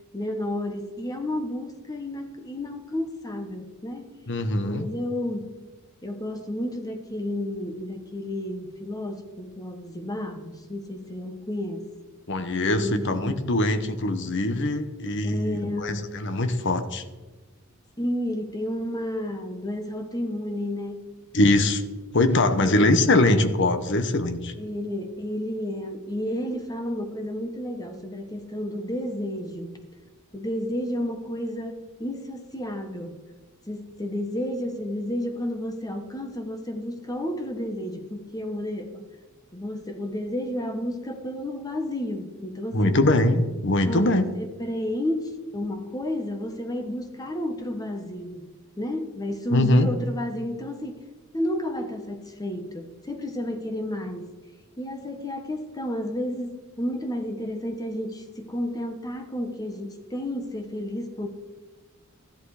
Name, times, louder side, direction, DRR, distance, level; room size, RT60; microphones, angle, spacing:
voice 1, 0.1-4.1 4.6-5.6 6.0-11.9 12.8-13.4 15.2-16.1 18.0-21.1 22.5-22.9 24.5-29.8 30.3-33.2 33.7-39.0 39.5-43.0 43.9-48.5 48.8-51.1 51.3-54.3 54.8-61.3, left 1 dB, 15° left, 6 dB, 1.2 m, -31 dB
voice 2, 4.3-4.9 12.3-17.0 21.3-21.8 22.1-24.5 42.7-44.3 49.5-49.9, left 2 dB, 55° left, 9 dB, 1.1 m, -22 dB
14.0 x 11.0 x 4.9 m, 1.2 s
head